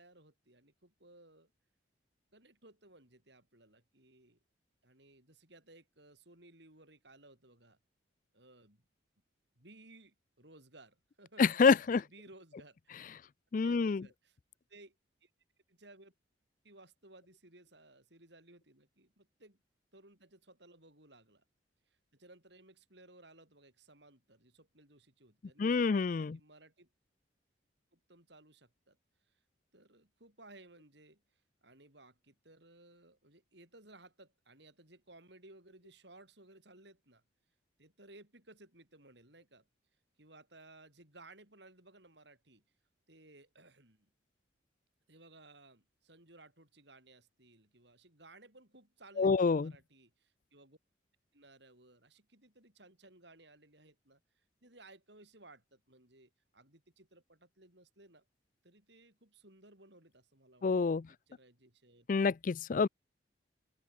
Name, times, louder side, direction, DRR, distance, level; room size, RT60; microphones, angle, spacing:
voice 1, 0.0-1.5 2.3-4.4 4.8-7.8 8.3-8.8 9.6-11.6 11.9-12.8 13.6-14.4 14.7-15.3 15.7-16.1 16.6-19.6 19.9-21.4 21.9-26.9 27.9-29.0 29.2-29.4 29.7-37.2 37.8-39.7 40.2-42.6 43.1-44.1 45.1-50.8 51.3-58.3 58.6-61.0 61.3-62.1, right 2 dB, 60° right, 7.6 m, -59 dB
voice 2, 11.4-12.0 13.5-14.0 25.6-26.3 49.2-49.7 60.6-61.0 62.1-62.9, left 5 dB, 45° left, 0.4 m, -27 dB
open air
head